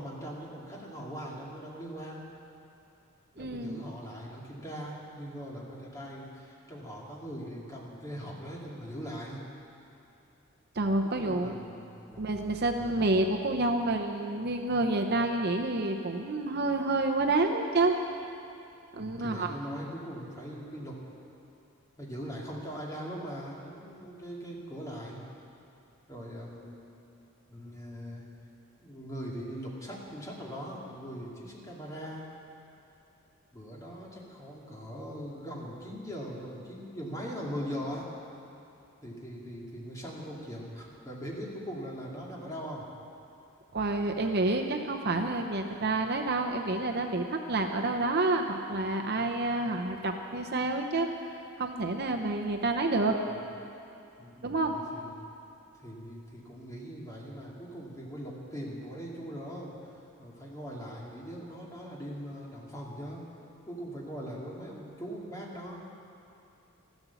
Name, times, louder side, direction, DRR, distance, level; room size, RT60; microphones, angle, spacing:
voice 1, 0.0-2.3 3.3-9.4 11.2-12.2 12.7-12.9 19.0-21.0 22.0-25.2 26.1-26.8 27.5-28.3 28.8-32.3 33.5-38.1 39.0-42.8 53.2-53.4 54.2-55.1 55.7-59.9 60.2-63.2 63.7-65.7, equal, 15° left, -4 dB, 2.3 m, -41 dB
voice 2, 3.4-3.8 10.7-11.6 12.2-18.0 18.9-19.5 43.7-51.1 51.6-53.2 54.4-54.7, right 2 dB, 45° right, 3 dB, 0.7 m, -28 dB
13.5 x 12.5 x 7.1 m, 2.8 s
head